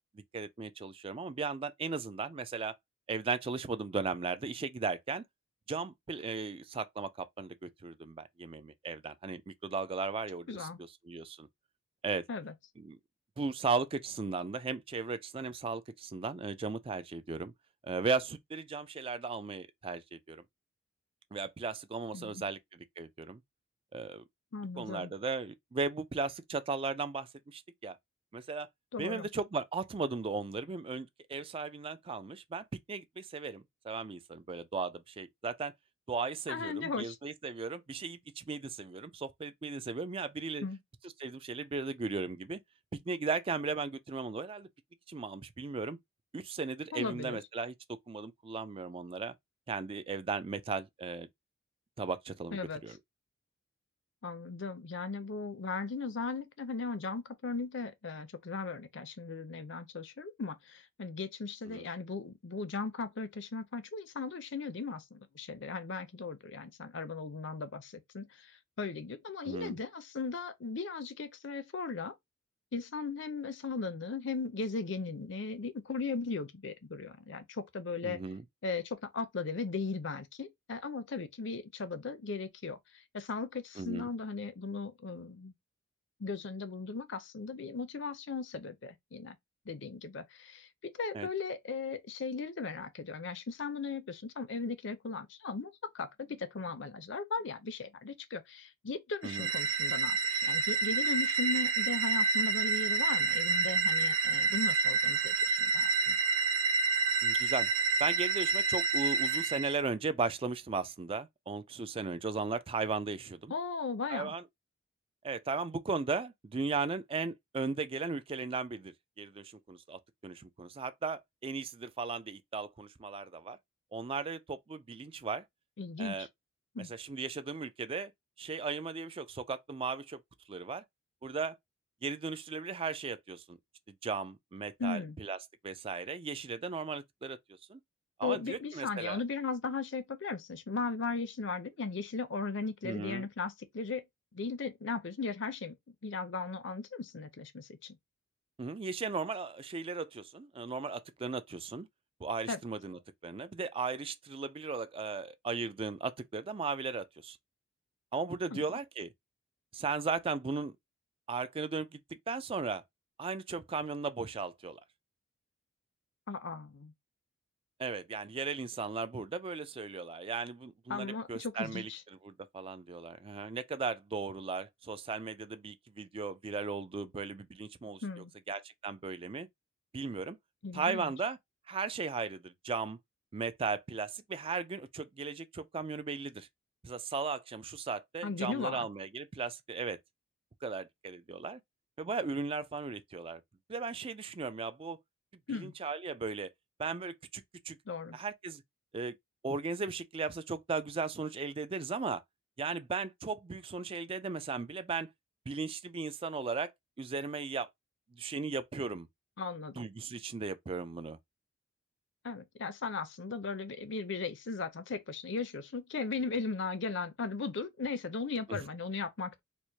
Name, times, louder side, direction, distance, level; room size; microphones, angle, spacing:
voice 1, 0.1-2.8 3.1-5.2 5.7-10.7 11.0-11.5 12.0-12.2 12.8-13.0 13.4-17.5 17.8-20.4 21.3-23.4 23.9-24.2 24.8-28.0 28.3-28.7 29.0-35.7 36.1-40.6 41.2-42.6 42.9-44.7 45.1-46.0 46.3-47.7 48.1-49.3 49.7-51.3 52.0-53.0 61.7-61.9 69.4-69.8 78.0-78.4 83.8-84.0 91.1-91.3 99.2-99.5 107.2-107.7 108.0-113.5 114.1-114.4 115.2-123.6 123.9-125.5 126.0-126.3 126.9-128.1 128.4-130.2 130.5-130.8 131.2-131.6 132.0-133.6 134.0-135.4 135.6-137.4 137.7-137.8 138.2-139.2 142.8-143.3 148.6-151.9 152.2-157.4 158.1-159.1 159.7-160.7 161.3-162.0 162.3-162.8 163.2-164.8 167.8-171.9 172.2-178.0 178.5-179.5 179.9-180.4 180.7-181.4 181.7-183.0 183.3-186.5 186.8-190.0 190.6-191.6 192.0-193.4 193.7-195.0 195.5-196.5 196.8-197.8 198.1-198.6 198.9-199.2 199.4-202.2 202.6-205.1 205.5-207.7 208.1-209.1 209.8-211.2 218.5-218.6, right 4 dB, 25° right, 0.3 m, -36 dB
voice 2, 10.5-10.8 12.3-12.5 22.1-22.5 24.5-25.1 28.9-29.3 36.5-37.2 40.6-40.8 46.9-47.4 52.5-52.8 54.2-68.5 68.8-72.1 72.7-78.2 78.6-82.8 83.1-85.5 86.2-89.4 89.7-106.2 113.5-114.3 125.8-126.2 126.7-126.9 134.8-135.2 138.2-144.0 144.3-148.0 152.5-152.6 158.5-158.6 166.3-166.9 170.9-172.0 178.0-178.3 180.6-181.1 188.2-188.9 195.5-195.7 197.9-198.2 209.4-209.8 212.2-219.4, left 4 dB, 65° left, 0.5 m, -37 dB
drone phone, 99.2-109.8, right 4 dB, 80° right, 0.5 m, -29 dB
4.5 x 2.1 x 2.7 m
head